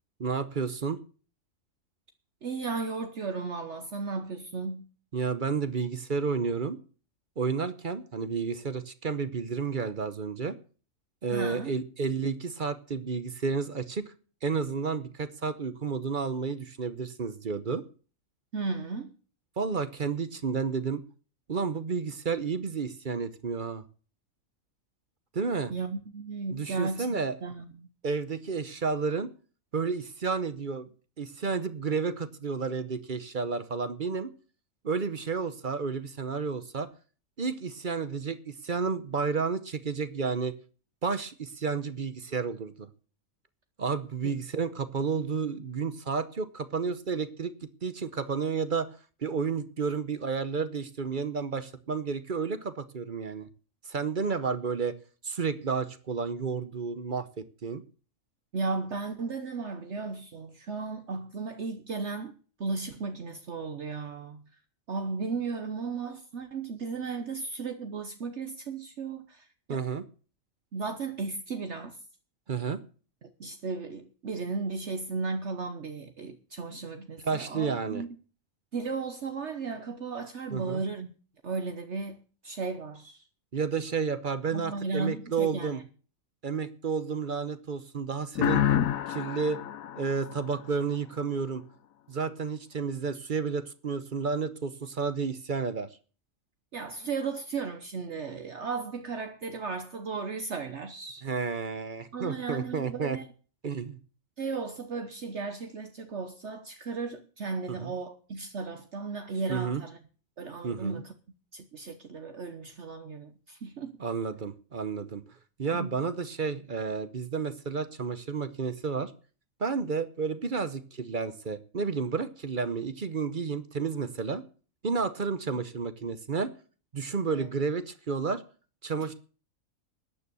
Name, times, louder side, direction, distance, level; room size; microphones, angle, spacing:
voice 1, 0.2-1.0 5.1-6.8 7.4-10.6 11.2-14.1 14.4-17.8 19.6-21.0 21.5-23.8 25.3-25.7 26.5-27.5 28.0-29.3 29.7-30.9 31.2-34.3 34.8-36.9 37.4-40.5 41.0-42.9 43.8-48.9 49.2-53.5 53.9-55.0 55.2-57.8 69.7-70.1 72.5-72.8 77.2-78.0 80.5-80.8 83.5-85.8 86.4-88.7 89.1-89.6 89.9-91.6 92.1-95.9 101.2-103.2 103.6-104.0 107.8-107.9 109.5-109.8 110.6-111.0 114.0-115.2 115.6-119.1 119.6-124.4 124.8-126.5 126.9-128.4 128.8-129.1, right 5 dB, 45° right, 0.9 m, -31 dB
voice 2, 2.4-4.9 11.3-11.8 18.5-19.1 25.7-27.9 44.2-44.3 58.5-62.3 62.6-64.4 64.9-69.8 70.7-72.0 73.2-78.2 78.7-81.1 81.4-83.2 84.5-85.8 96.7-101.3 102.1-103.3 104.4-110.0 110.4-111.1 111.5-113.9 115.7-116.0 127.3-127.5 129.0-129.1, right 4 dB, 60° right, 1.3 m, -35 dB
sound 1, 88.4-91.0, left 10 dB, 85° left, 1.3 m, -29 dB
13.5 x 9.6 x 6.9 m
omnidirectional pair, 1.4 m